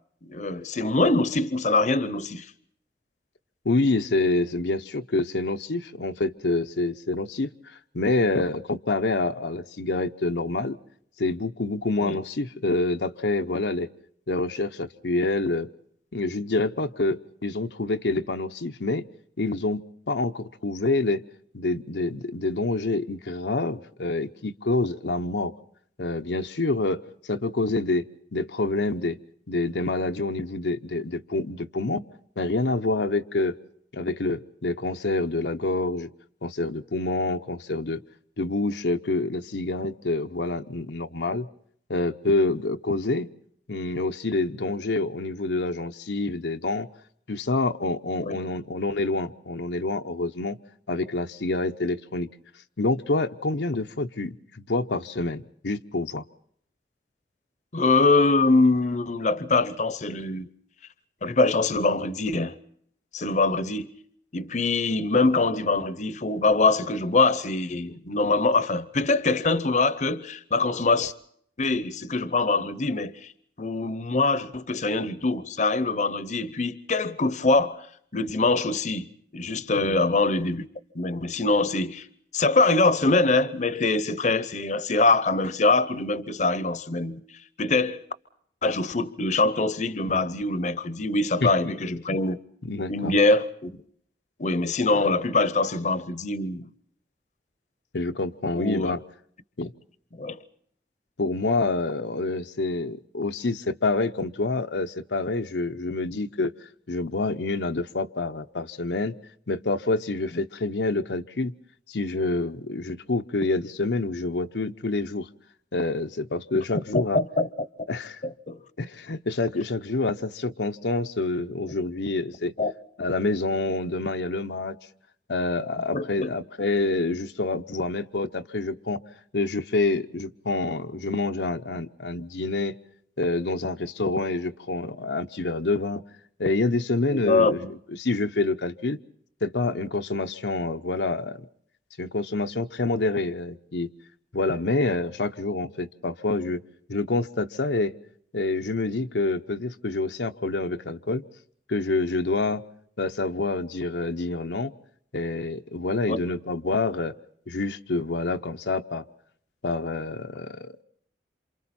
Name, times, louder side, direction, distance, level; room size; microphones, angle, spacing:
voice 1, 0.2-2.5 12.0-12.2 48.3-48.4 57.7-60.5 61.2-62.5 63.1-63.9 64.3-71.1 71.6-73.1 73.6-77.9 78.1-79.1 79.3-80.7 80.9-82.1 82.3-87.2 87.6-88.0 88.6-92.4 92.9-93.8 94.4-96.7 98.5-99.0 100.2-100.4 116.9-117.5 118.2-118.6 122.6-122.7 125.9-126.3 137.1-137.5 156.1-156.2, left 3 dB, 45° left, 0.8 m, -23 dB
voice 2, 3.6-10.8 11.2-13.9 14.3-15.7 16.1-19.1 19.4-21.2 21.5-25.5 26.0-28.0 28.3-29.2 29.5-32.0 32.4-33.6 33.9-36.1 36.4-38.0 38.4-41.5 41.9-43.3 43.7-46.9 47.3-50.6 50.9-52.3 52.8-56.2 79.8-80.0 91.4-91.5 92.6-93.1 97.9-99.0 99.6-99.7 101.2-106.5 106.9-109.2 109.5-111.5 111.9-115.3 115.7-117.2 117.9-118.2 118.8-122.5 123.0-124.8 125.3-129.0 129.3-132.7 133.2-136.0 136.4-137.6 138.0-139.0 139.4-141.5 142.0-143.9 144.3-146.6 146.9-147.9 148.3-151.2 151.7-152.6 153.0-154.7 155.1-157.1 157.5-159.0 159.6-160.8, left 2 dB, 80° left, 0.8 m, -27 dB
28.5 x 27.5 x 4.3 m
head